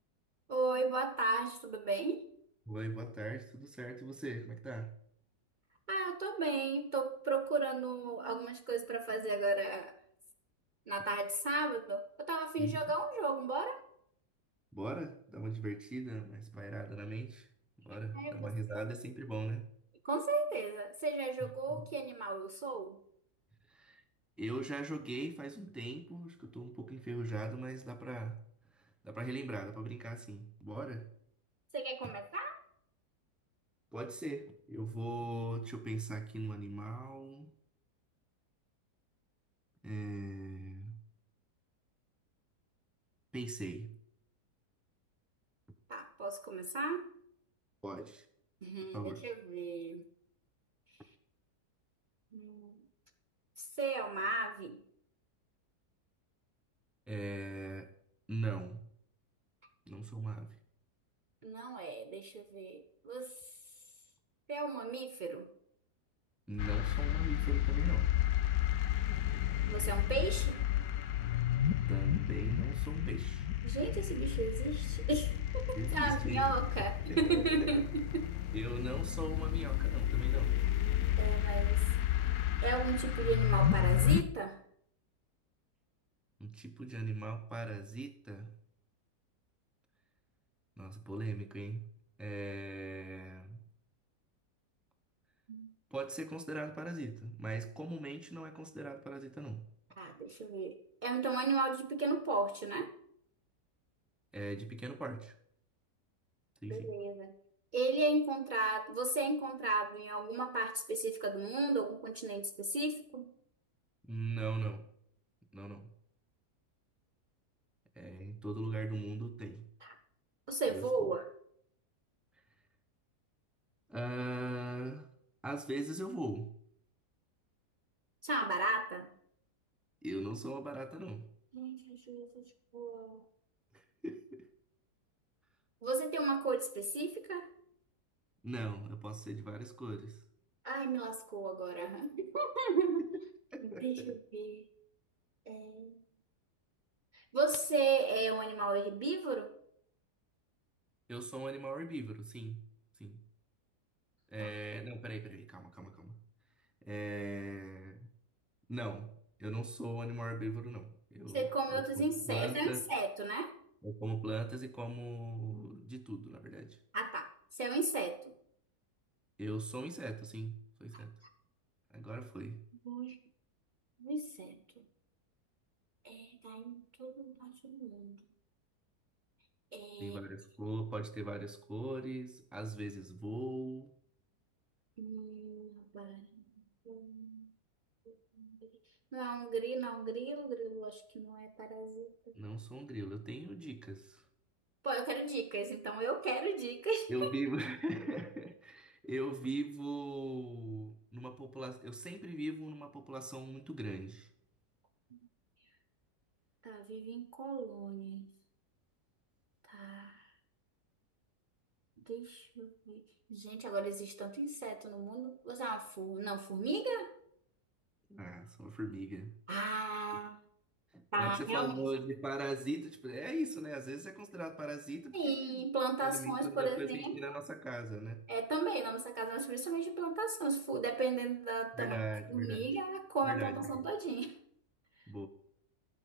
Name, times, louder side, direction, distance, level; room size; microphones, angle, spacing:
voice 1, 0.5-2.2 5.9-9.9 10.9-13.8 18.1-18.8 20.0-23.0 31.7-32.6 45.9-47.1 48.6-50.0 52.3-52.7 53.6-54.8 61.4-63.3 64.5-65.5 69.7-70.6 73.6-78.3 81.2-81.9 82.6-84.6 95.5-95.7 100.0-100.8 101.0-102.9 106.7-107.3 107.7-113.3 119.8-119.9 120.5-121.2 128.2-129.1 131.5-132.4 132.7-133.2 135.8-137.5 140.6-143.1 143.6-144.6 145.5-145.9 147.1-149.5 154.4-154.5 161.3-163.5 166.9-167.3 167.5-168.3 170.9-171.0 172.9-173.2 174.0-174.6 176.0-178.2 179.7-180.2 185.0-186.4 186.9-187.5 188.1-188.6 189.1-192.1 194.8-197.1 206.6-208.3 209.7-210.2 212.1-213.0 213.3-217.1 219.5-220.4 221.1-221.7 225.1-227.4 228.3-232.0 232.3-234.4, right 3 dB, 90° right, 0.4 m, -35 dB
voice 2, 2.7-4.9 12.6-12.8 14.7-17.5 17.8-19.7 21.4-21.9 23.7-24.0 24.4-28.4 28.8-31.1 32.0-32.1 33.9-37.5 39.8-41.0 43.3-44.0 47.8-48.3 48.9-49.2 57.1-57.9 58.3-58.9 59.9-60.6 66.5-68.1 71.9-73.5 75.7-76.5 76.8-77.7 78.5-80.6 86.4-88.5 90.8-91.9 92.2-93.6 95.9-99.7 104.3-105.4 106.6-107.0 114.0-114.9 115.5-115.9 118.0-119.7 120.7-121.1 123.9-125.1 125.4-126.5 130.0-131.3 133.7-134.5 138.4-140.2 143.0-143.1 143.5-144.2 151.1-152.6 153.0-153.2 154.3-156.2 156.8-158.1 158.7-159.1 159.4-162.8 163.8-166.8 169.4-171.2 171.9-172.6 180.0-183.9 192.3-194.2 197.1-204.3 218.1-219.4 220.9-225.6 226.0-228.2 231.7-232.7 233.2-233.9 235.1-235.3, right 2 dB, ahead, 0.5 m, -41 dB
sound 1, 66.6-84.2, left 12 dB, 70° left, 1.0 m, -32 dB
13.5 x 7.6 x 5.3 m
omnidirectional pair, 1.8 m